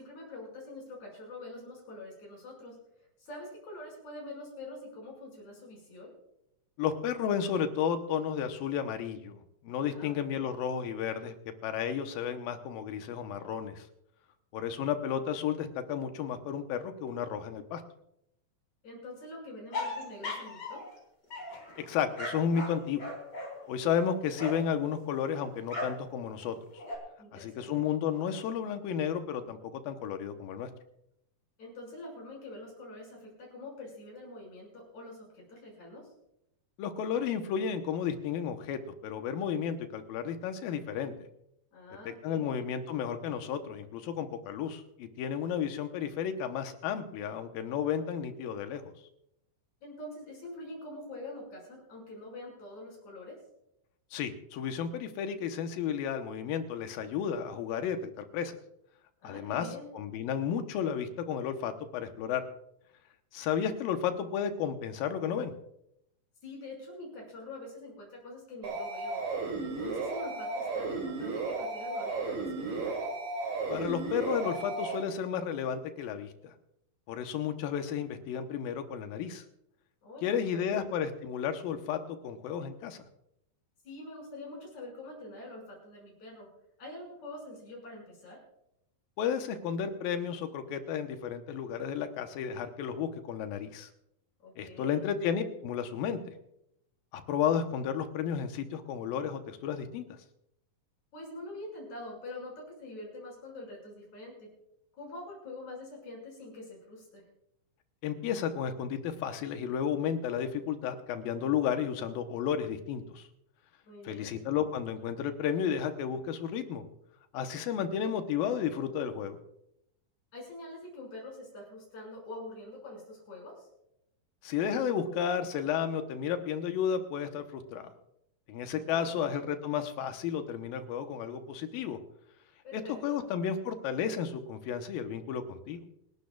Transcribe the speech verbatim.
Siempre me preguntas si nuestro cachorro ve los mismos colores que nosotros. ¿Sabes qué colores pueden ver los perros y cómo funciona su visión? Los perros ven sobre todo tonos de azul y amarillo. No Ah, distinguen bien los rojos y verdes, que para ellos se ven más como grises o marrones. Por eso una pelota azul destaca mucho más para un perro que una roja en el pasto. entonces lo que ven en blanco y negro es un mito. Exacto, eso es un mito antiguo. Hoy sabemos que sí ven algunos colores, aunque no tantos como nosotros. Así que su Interesante. mundo no es solo blanco y negro, pero tampoco tan colorido como el nuestro. Entonces la forma en que ven los colores afecta cómo perciben el movimiento o los objetos lejanos. Los colores influyen en cómo distinguen objetos, pero ver movimiento y calcular distancia es diferente. Ah, Detectan el ok. movimiento mejor que nosotros, incluso con poca luz, y tienen una visión periférica más amplia, aunque no ven tan nítido de lejos. Entonces, ¿eso influye en cómo juegan o cazan, aunque no vean todos los colores? Sí, su visión periférica y sensibilidad al movimiento les ayuda a jugar y detectar presas. Ah, qué Además, bien. combinan mucho la vista con el olfato para explorar. ¿Sabías que el olfato puede compensar lo que no ven? Sí, de hecho, mi cachorro a veces encuentra cosas que ni yo veo. Entonces, ¿el olfato es tan importante que prefiera todavía que la vista? Para los perros el olfato suele ser más relevante que la vista. Por eso muchas veces investigan primero con la nariz. Oh, ¿Quieres ideas interesante. para estimular su olfato con juegos en casa? Sí, me gustaría mucho saber cómo entrenar el olfato de mi perro. ¿Hay algún juego sencillo para empezar? Puedes esconder premios o croquetas en diferentes lugares de la casa y dejar que los busque con la nariz. Ok. Esto le entretiene y estimula su mente. ¿Has probado esconder los premios en sitios con olores o texturas distintas? Pues no lo había intentado, pero noto que se divierte más cuando el reto es diferente. ¿Cómo hago el juego más desafiante sin que se frustre? Empieza con escondites fáciles y luego aumenta la dificultad cambiando lugares y usando olores distintos. Muy bien. Felicítalo cuando encuentre el premio y deja que busque su ritmo. Así se mantiene motivado y disfruta del juego. ¿Hay señales de que un perro se está frustrando o aburriendo con estos juegos? Si deja de buscar, se lame o te mira pidiendo ayuda, puede estar frustrado. En ese caso, haz el reto más fácil o termina el juego con algo positivo. Estos Perfecto. juegos también fortalecen su confianza y el vínculo contigo.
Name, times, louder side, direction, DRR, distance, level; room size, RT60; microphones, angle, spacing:
voice 1, 0.0-6.1 9.9-10.5 18.8-20.8 27.2-27.9 31.6-36.1 41.7-42.5 49.8-53.4 59.2-59.9 66.4-69.2 69.6-73.0 80.0-80.8 83.8-86.5 86.8-88.4 94.4-95.0 101.1-104.5 104.9-107.2 113.8-114.3 120.3-123.7 128.9-129.2 132.6-133.2, left 2 dB, 55° left, -2 dB, 7.3 m, -45 dB
voice 2, 6.8-9.4 9.6-11.3 11.6-13.8 14.5-17.8 21.9-23.0 23.7-26.6 27.3-30.7 36.8-41.1 42.2-48.8 54.1-58.6 59.2-59.7 59.9-62.4 63.3-65.5 73.7-76.5 77.1-79.4 80.2-83.0 89.2-93.9 94.6-96.3 97.1-100.0 108.0-113.3 114.0-116.8 117.3-119.4 124.4-127.9 128.5-132.0 132.7-135.8, left 8 dB, 85° left, 7 dB, 2.8 m, -32 dB
sound 1, 19.7-21.0 21.3-24.7 25.6-26.1 26.4-27.0, left 2 dB, 30° left, 4.3 m, -38 dB
sound 2, 68.6-75.0, right 3 dB, 70° right, 4.3 m, -34 dB
27.5 x 12.0 x 2.4 m, 0.79 s
omnidirectional pair, 4.1 m